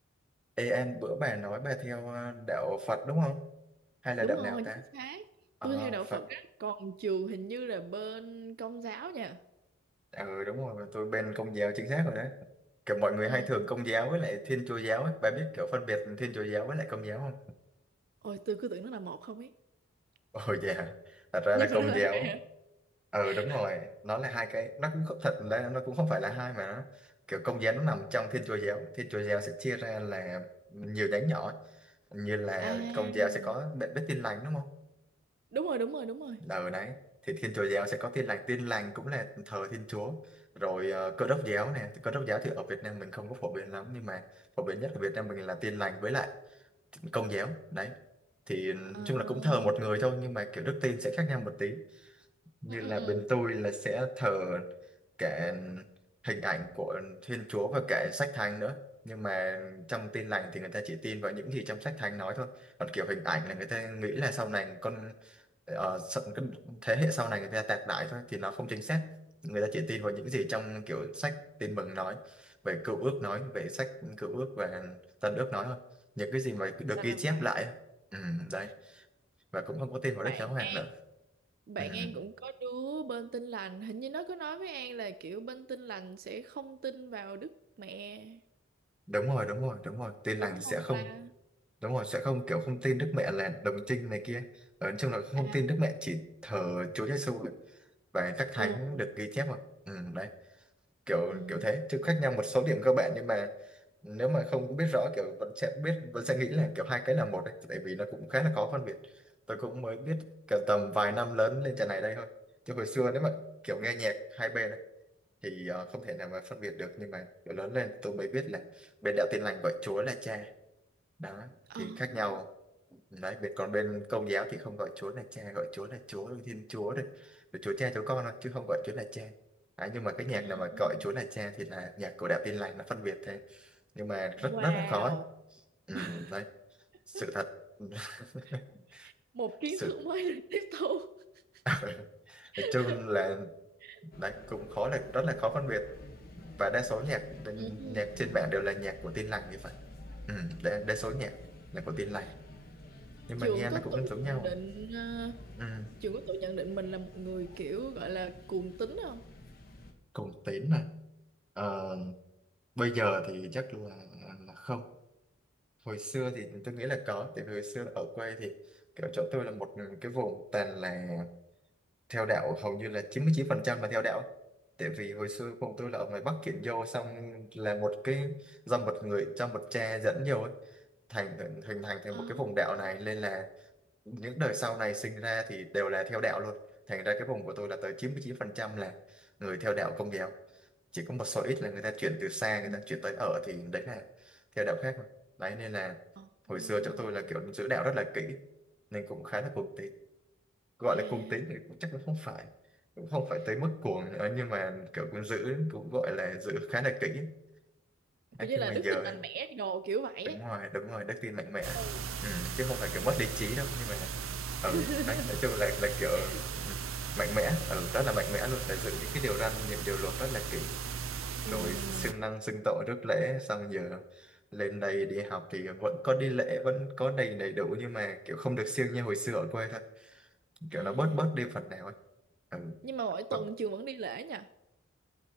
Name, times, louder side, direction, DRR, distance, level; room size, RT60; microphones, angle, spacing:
voice 1, 0.6-3.4 4.0-4.8 5.6-6.2 10.1-12.3 12.9-17.3 20.3-22.3 23.1-26.9 27.3-31.5 32.1-34.7 36.4-37.0 37.2-40.2 40.6-44.2 44.6-46.3 46.9-48.0 48.5-52.1 52.6-54.7 55.2-55.9 56.2-58.8 59.0-69.1 69.4-75.8 76.2-77.7 78.1-79.0 79.5-80.9 81.8-82.1 89.1-91.1 91.8-97.5 98.1-99.6 99.9-100.3 101.1-103.8 104.0-109.0 109.5-112.3 112.7-114.8 115.4-120.5 121.2-122.5 122.9-129.3 129.8-133.7 134.0-135.2 135.9-136.4 137.1-137.5 137.8-138.6 138.9-139.1 139.8-139.9 141.7-143.5 144.0-145.8 146.6-149.8 150.3-151.3 151.7-152.3 153.3-154.5 155.6-155.9 160.1-160.9 161.6-162.1 162.8-164.8 165.9-168.5 169.0-171.3 172.1-174.3 174.8-180.5 181.1-183.5 184.1-186.6 186.9-190.3 190.9-195.1 195.4-196.0 196.5-198.4 198.9-199.9 200.8-202.5 203.0-207.3 208.4-209.1 210.3-211.8 212.2-214.1 214.6-216.8 217.2-220.7 221.5-230.3 230.6-231.9 232.5-232.8 233.3-233.4, equal, 5° right, 7 dB, 0.8 m, -34 dB
voice 2, 4.2-5.2 5.6-9.4 13.3-13.5 18.2-19.5 21.5-22.4 23.2-23.6 32.6-33.5 35.5-36.4 48.9-49.7 52.7-53.2 63.5-63.6 77.0-77.5 80.2-80.8 81.7-88.4 90.4-91.3 95.4-95.6 98.6-99.0 101.3-101.7 121.7-122.4 130.3-130.8 134.4-135.2 135.9-136.4 137.1-137.2 138.4-138.5 139.0-141.1 142.5-143.0 143.8-144.0 147.6-148.4 153.4-155.4 156.0-159.2 182.1-182.5 196.2-196.3 196.5-197.1 200.9-201.3 208.4-210.4 211.7-212.0 214.7-215.3 216.1-216.4 221.4-222.1 230.7-231.2 232.8-234.5, right 5 dB, 45° right, 14 dB, 0.3 m, -37 dB
sound 1, 144.1-159.9, left 1 dB, 45° left, 1.3 m, -50 dB
sound 2, 211.6-222.1, right 6 dB, 85° right, 0.7 m, -37 dB
21.0 x 8.4 x 3.0 m, 0.93 s
head